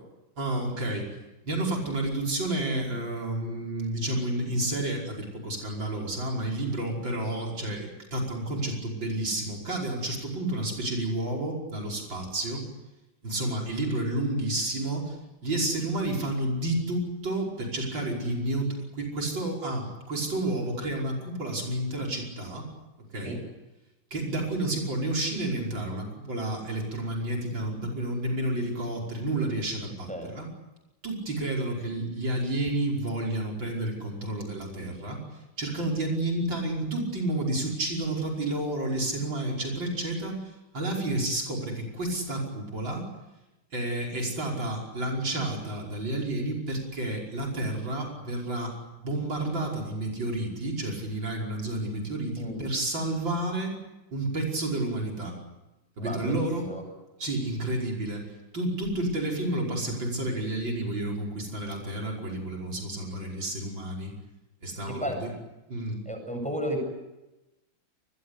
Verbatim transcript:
Ah, ok. Gli hanno fatto una riduzione, ehm, diciamo, in, in serie a dir poco scandalosa, ma il libro però, cioè, tratta un concetto bellissimo. Cade a un certo punto una specie di uovo dallo spazio. Insomma, il libro è lunghissimo. Gli esseri umani fanno di tutto per cercare di neut- qui- questo, ah, questo uovo crea una cupola sull'intera città, ok? Sì. Che da cui non si può né uscire né entrare, una cupola elettromagnetica da cui non, nemmeno gli elicotteri, nulla riesce ad abbatterla. Tutti credono che gli alieni vogliano prendere il controllo della Terra, cercano di annientare in tutti i modi, si uccidono tra di loro, gli esseri umani, eccetera, eccetera. Alla fine si scopre che questa cupola eh, è stata lanciata dagli alieni perché la Terra verrà bombardata di meteoriti, cioè finirà in una zona di meteoriti, mm. per salvare un pezzo dell'umanità. Capito? Ah, loro? Sì, incredibile. Tu, tutto il telefilm lo passi a pensare che gli alieni vogliono conquistare la Terra, quelli volevano solo salvare gli esseri umani e stavano... Mm. È un po' quello che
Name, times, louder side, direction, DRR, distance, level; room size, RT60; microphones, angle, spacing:
voice 1, 0.4-1.2 1.4-12.6 13.2-22.7 23.1-23.4 24.1-30.5 31.0-35.2 35.6-43.1 43.7-53.7 54.1-55.4 56.0-56.7 57.2-64.1 64.6-65.3 65.7-66.0, right 1 dB, 75° right, -1 dB, 6.2 m, -30 dB
voice 2, 52.4-52.7 56.0-56.8 65.0-65.1 66.0-66.8, equal, 5° left, 3 dB, 8.0 m, -33 dB
29.0 x 21.5 x 8.1 m, 0.99 s
omnidirectional pair, 2.1 m